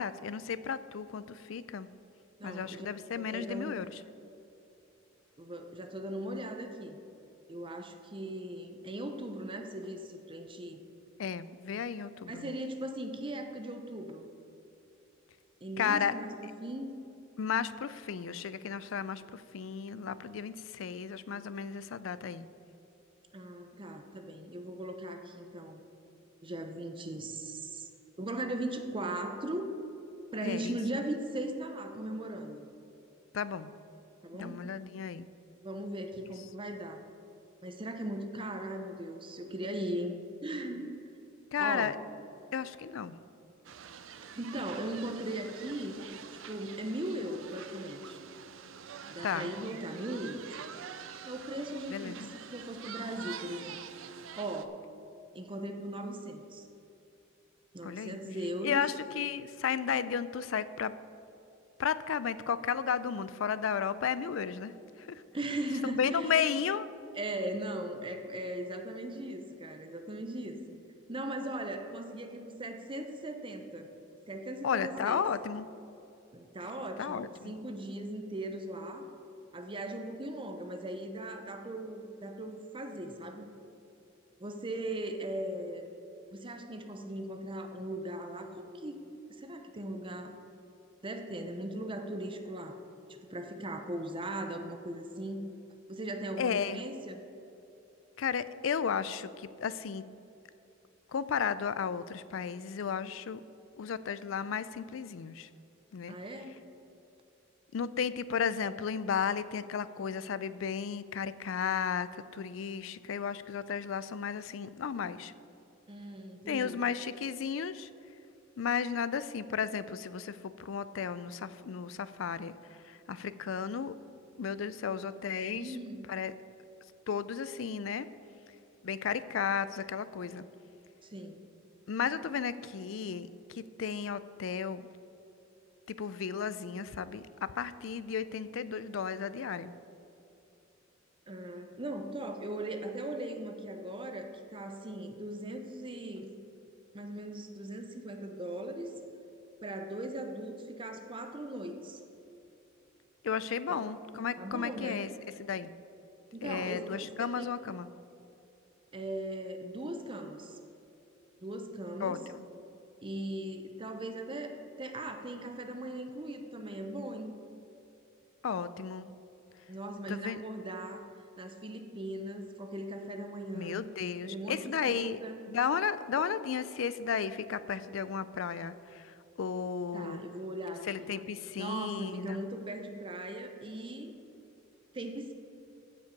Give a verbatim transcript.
Eu não sei pra tu quanto fica, mas eu Não, acho que já, deve ser já menos de mil dando, euros. va- já tô dando uma olhada aqui. Eu acho que é em outubro, né? Você disse pra gente ir. É, vê aí em Mas outubro. seria tipo assim, que época de outubro? Início, mais Cara, pro fim? mais pro fim. Eu chego aqui na Austrália mais pro fim, lá pro dia vinte e seis, acho mais ou menos essa data aí. Ah, tá, tá bem. Eu vou colocar aqui então, dia vinte. e s- Vou colocar dia vinte e quatro pra É, gente no isso. dia vinte e seis estar lá comemorando, Tá bom. tá Dá uma bom? olhadinha aí. Vamos ver aqui como que Isso. vai dar. Mas será que é muito caro? Ai, meu Deus, eu queria ir, hein? Cara, Ó, eu acho que não. então, eu encontrei aqui, tipo, é mil euros praticamente. Dá Tá, pra ir e voltar, mil euros. É o preço de beleza. se eu fosse pro Brasil, por exemplo. Ó, encontrei por novecentos Olha aí. novecentos E eu euros. acho que saindo daí de onde tu sai pra praticamente qualquer lugar do mundo, fora da Europa, é mil euros, né? Vocês estão bem no meinho. É, não, é, é exatamente isso, cara, exatamente isso. Não, mas olha, consegui aqui por setecentos e setenta, Olha, tá setecentos e setenta e seis. ótimo. Tá Tá ótimo, ótimo. cinco dias inteiros lá. A viagem é um pouquinho longa, mas aí dá, dá pra eu, dá pra eu fazer, sabe? Você, é, você acha que a gente conseguiria encontrar um lugar lá? Como que, será que tem um lugar? Deve ter, né? Muito lugar turístico lá, tipo pra ficar pousada, alguma coisa assim. Você já tem alguma É, referência? cara, eu acho que, assim, comparado a outros países, eu acho os hotéis lá mais simplesinhos, né? Ah, é? Não tem, tipo, por exemplo, em Bali tem aquela coisa, sabe, bem caricata, turística. Eu acho que os hotéis lá são mais, assim, normais. Hum, Tem os mais entendi. chiquezinhos, mas nada assim. Por exemplo, se você for para um hotel no, saf- no safari africano, meu Deus do céu, os hotéis, pare... todos assim, né? Bem caricatos, aquela coisa. Sim. Mas eu tô vendo aqui que tem hotel, tipo vilazinha, sabe? A partir de oitenta e dois dólares a diária. Ah, não, top. Eu olhei, até olhei uma aqui agora que tá assim, duzentos e mais ou menos duzentos e cinquenta dólares para dois adultos ficar as quatro noites. Eu achei bom. Como é, Tá como é bom, que é esse, né? esse daí? Então, É esse, duas esse camas ou uma daqui cama? é duas camas. Duas camas. Ótimo. E talvez até, até- ah, tem café da manhã incluído também. É bom, hein? Ótimo. Nossa, Tô imagina vendo. acordar nas Filipinas com aquele café da Meu manhã, Deus. aquele monte Esse de daí, fruta. dá uma, olha- dá uma olhadinha se esse daí fica perto de alguma praia. Tá, eu vou Ou olhar se ele tem aqui. Nossa, fica piscina. muito perto de praia e tem piscina.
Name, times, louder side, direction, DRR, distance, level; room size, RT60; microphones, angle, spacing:
voice 1, 0.0-1.9 2.4-4.0 11.2-12.5 15.8-16.1 17.4-22.5 30.4-30.8 33.3-33.7 34.3-35.3 41.5-42.0 42.5-43.2 49.2-49.5 51.9-52.3 57.8-58.2 58.6-60.9 61.8-64.7 65.0-65.2 65.8-66.9 74.6-75.7 77.0-77.6 96.4-96.8 98.2-100.0 101.1-103.4 103.8-105.5 105.9-106.2 107.7-115.3 116.5-117.9 118.6-122.5 122.8-123.9 124.4-125.8 126.1-126.3 127.1-128.1 128.8-130.5 131.9-134.9 136.0-139.7 153.2-155.7 156.4-157.9 162.0-162.4 168.4-169.1 170.1-170.4 173.5-175.2 175.5-180.2 180.9-182.4, left 7 dB, 80° left, 15 dB, 0.4 m, -34 dB
voice 2, 2.4-2.9 3.1-3.8 5.4-7.0 7.5-10.8 12.2-14.3 15.6-16.3 16.6-17.0 23.3-25.8 26.4-27.9 28.2-29.7 30.3-32.7 34.2-34.6 35.6-37.0 37.6-40.1 40.4-40.9 41.6-42.0 44.4-46.0 46.3-48.2 49.1-50.6 51.3-53.8 54.4-54.8 55.3-56.7 57.7-58.8 65.3-66.6 67.1-70.8 71.1-73.9 74.3-75.2 76.3-79.1 79.5-83.5 84.4-85.9 86.3-89.0 89.4-90.4 91.0-92.8 93.1-95.4 95.9-97.2 106.1-106.5 115.9-116.8 125.6-126.0 131.1-131.4 141.3-146.3 146.9-148.9 149.6-152.0 153.7-153.8 154.4-155.0 156.3-157.5 158.9-160.6 161.4-162.2 163.0-167.3 169.7-171.1 171.4-173.9 174.2-175.4 179.9-181.1 181.6-184.2 184.9-185.3, right 1 dB, 25° right, 6 dB, 0.8 m, -39 dB
sound 1, 43.6-54.6, right 7 dB, 80° right, 0.5 m, -46 dB
15.0 x 5.3 x 5.2 m, 2.8 s
head